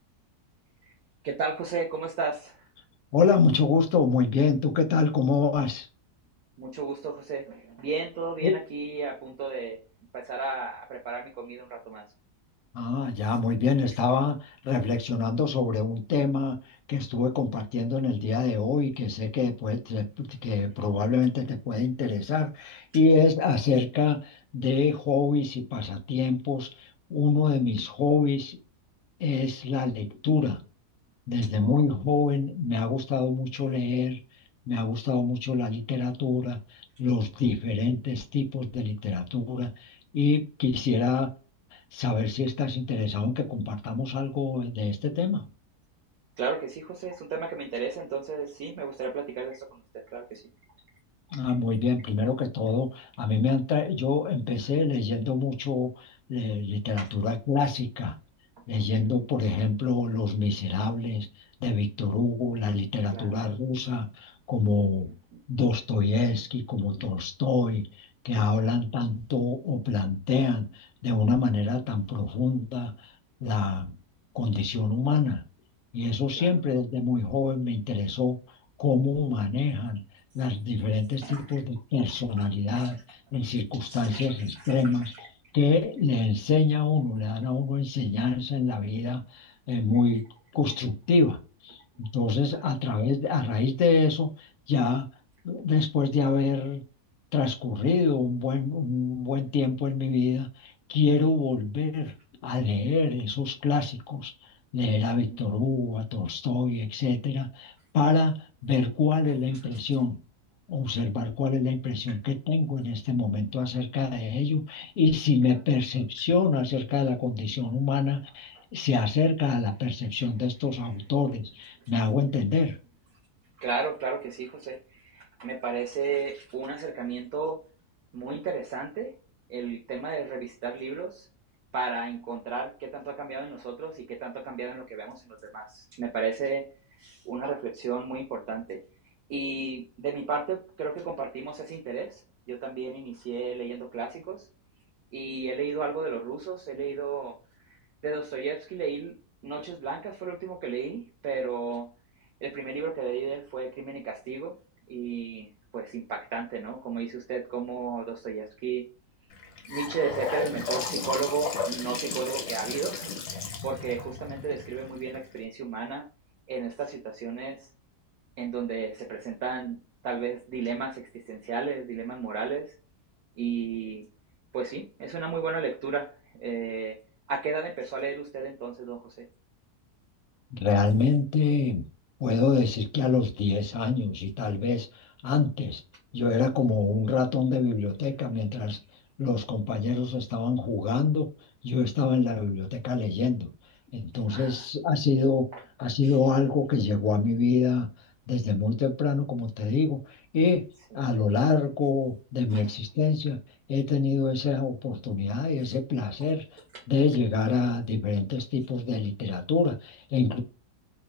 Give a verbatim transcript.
¿Qué tal, José? ¿Cómo estás? Hola, mucho gusto, muy bien. ¿Tú qué tal? ¿Cómo vas? Mucho gusto, José. Bien, todo bien Eh, aquí, a punto de empezar a, a preparar mi comida un rato más. Ah, ya, muy bien. Estaba reflexionando sobre un tema que estuve compartiendo en el día de hoy, que sé que, puede, ser- que probablemente te puede interesar, y es acerca de hobbies y pasatiempos. Uno de mis hobbies es la lectura. Desde muy Oh, joven me ha gustado mucho leer, me ha gustado mucho la literatura, los diferentes tipos de literatura y quisiera saber si estás interesado en que compartamos algo de este tema. claro que sí, José. Es un tema que me interesa, entonces sí, me gustaría platicar de esto con usted, claro que sí. Ah, muy bien, primero que todo, a mí me han tra- yo empecé leyendo mucho eh, literatura clásica, leyendo, por ejemplo, Los Miserables de Víctor Hugo, la literatura Claro. rusa como Dostoyevsky, como Tolstoy, que hablan tanto o plantean de una manera tan profunda la condición humana. Y eso Claro. siempre desde muy joven me interesó cómo manejan los diferentes tipos de personalidad en circunstancias extremas que le enseña a uno, le dan a uno enseñanza en la vida eh, muy constructiva. Entonces, a través, de- a raíz de eso, ya después de haber transcurrido un buen, un buen tiempo en mi vida, quiero volver a leer esos clásicos, leer a Víctor Hugo, a Tolstoy, etcétera, para ver cuál es la impresión, observar cuál es la impresión que tengo en este momento acerca de ello y si mi percepción acerca de la condición humana se acerca a la percepción de estos autores. ¿Me hago entender? Claro, claro que sí, José. Me parece un acercamiento muy interesante el tema de revisitar libros para encontrar qué tanto ha cambiado en nosotros y qué tanto ha cambiado en lo que vemos en los demás. Me parece una reflexión muy importante. Y de mi parte creo que compartimos ese interés. Yo también inicié leyendo clásicos y he leído algo de los rusos, he leído de Dostoyevsky, leí Noches Blancas, fue el último que leí, pero el primer libro que leí de él fue Crimen y Castigo y pues impactante, ¿no? Como dice usted, como Dostoyevsky, Nietzsche decía que era el mejor psicólogo, no psicólogo que ha habido, porque justamente describe muy bien la experiencia humana en estas situaciones en donde se presentan tal vez dilemas existenciales, dilemas morales, y pues sí, es una muy buena lectura. Eh, ¿A qué edad empezó a leer usted entonces, don José? Realmente puedo decir que a los diez años y tal vez antes, yo era como un ratón de biblioteca mientras los compañeros estaban jugando, yo estaba en la biblioteca leyendo. Entonces ha sido, ha sido algo que llegó a mi vida desde muy temprano, como te digo, y Sí, a lo largo de mi existencia he tenido esa oportunidad y ese placer de llegar a diferentes tipos de literatura.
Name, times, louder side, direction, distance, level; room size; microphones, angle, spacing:
voice 1, 1.2-2.7 6.6-9.8 10.1-12.0 31.6-31.8 46.4-49.7 50.1-50.4 57.0-57.1 58.9-59.1 63.1-63.3 68.6-68.7 76.4-76.5 81.2-81.5 82.8-83.0 83.9-84.8 85.0-85.2 92.5-92.6 123.6-127.6 128.1-129.1 129.5-131.3 131.7-136.6 137.0-138.8 139.3-142.2 142.5-144.4 145.1-147.4 148.0-149.1 149.4-151.9 152.4-154.6 154.9-155.5 155.7-158.8 159.7-166.0 166.5-167.7 168.4-169.8 170.0-172.7 173.4-174.0 174.5-177.0 177.3-179.2 194.3-194.6 195.5-195.6 202.5-202.6, right 5 dB, 70° right, 1.0 m, -33 dB
voice 2, 3.1-5.9 8.4-8.6 12.7-16.6 16.9-28.6 29.2-30.6 31.3-34.2 34.7-36.6 37.0-41.3 41.7-45.5 51.3-58.2 58.7-61.3 61.6-65.1 65.5-73.1 73.4-73.9 74.3-75.4 75.9-78.4 78.8-80.0 80.3-85.1 85.5-90.2 90.5-94.3 94.7-95.1 95.4-96.8 97.3-102.1 102.4-104.3 104.7-110.2 110.7-122.8 180.5-181.8 182.2-184.9 185.2-185.8 186.1-188.8 189.2-191.3 191.6-193.5 193.9-195.5 195.8-197.9 198.3-200.0 200.3-200.6 200.9-203.4 203.7-206.4 206.9-210.4, left 4 dB, 65° left, 0.8 m, -26 dB
Gurgling / Sink (filling or washing) / Bathtub (filling or washing), 159.3-165.4, left 5 dB, 85° left, 1.2 m, -34 dB
2.9 x 2.1 x 2.3 m
omnidirectional pair, 1.7 m